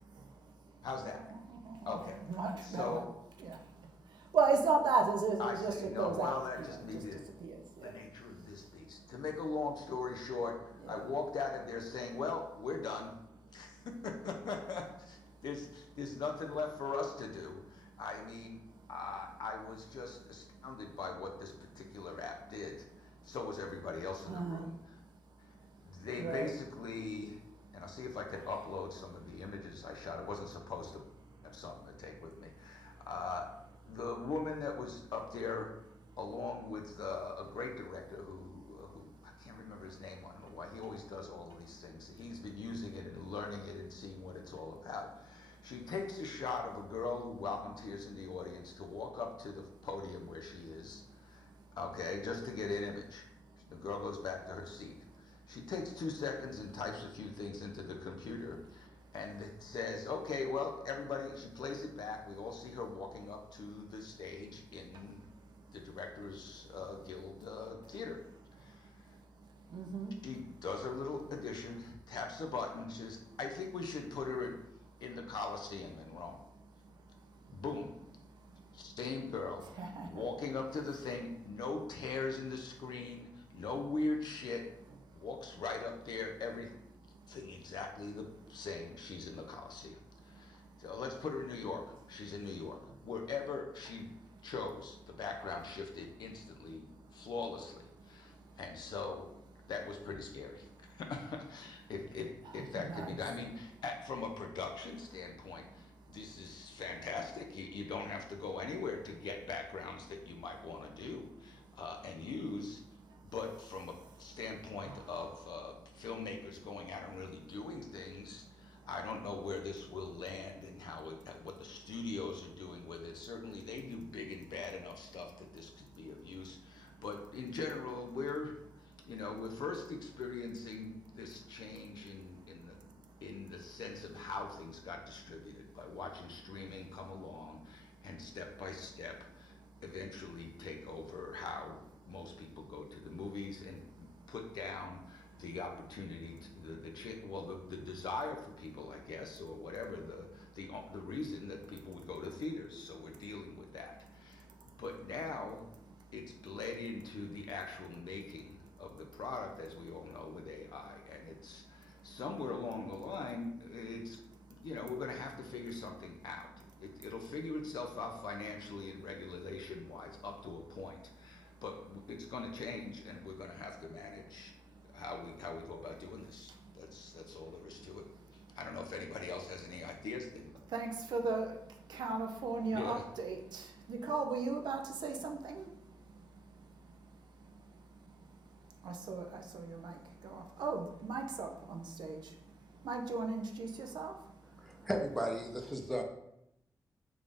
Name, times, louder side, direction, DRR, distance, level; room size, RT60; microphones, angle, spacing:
voice 1, 0.0-1.1 1.3-3.0 3.4-8.0 8.4-8.7 9.0-9.1 10.8-11.1 13.5-13.9 18.8-18.9 20.5-20.7 24.3-24.8 25.4-26.5 32.6-32.9 38.7-38.9 39.2-40.5 45.5-45.6 50.7-51.1 51.3-51.6 55.5-55.6 64.8-65.4 66.5-66.8 68.6-68.8 69.0-70.2 76.8-77.6 78.3-79.0 79.8-80.2 85.1-85.2 87.2-87.4 90.1-90.8 96.8-97.3 98.1-98.6 102.8-103.2 106.1-106.2 113.1-113.2 114.8-115.1 118.6-118.9 125.7-127.0 128.9-129.1 132.3-133.2 135.5-135.6 137.6-138.1 143.9-144.3 145.3-145.4 146.5-146.6 153.1-153.3 154.3-154.7 156.0-156.1 161.3-161.4 161.8-162.2 164.5-164.6 166.9-167.0 171.4-171.6 174.5-175.0 176.5-178.2 178.5-178.6 180.7-194.9, right 4 dB, 85° right, 4 dB, 0.4 m, -39 dB
voice 2, 0.8-1.2 1.9-2.2 2.6-3.1 5.4-7.2 7.8-13.1 13.5-18.6 18.9-24.8 25.8-27.4 27.7-31.1 31.4-33.5 33.9-35.7 36.2-53.3 53.6-58.9 59.1-65.2 65.7-68.2 68.6-68.9 70.2-74.6 75.0-76.4 77.5-77.9 78.7-84.6 85.1-86.7 87.3-90.0 90.2-94.1 94.4-99.3 99.7-112.8 113.2-128.5 129.1-132.8 133.2-139.6 139.8-154.5 154.8-155.6 156.1-164.2 164.5-174.5 174.9-178.1 178.6-180.5 182.7-183.0, left 4 dB, 85° left, 4 dB, 0.5 m, -42 dB
voice 3, 194.6-196.0, equal, ahead, 3 dB, 0.6 m, -36 dB
3.6 x 2.5 x 3.4 m, 0.80 s
cardioid pair, 70°, 7 cm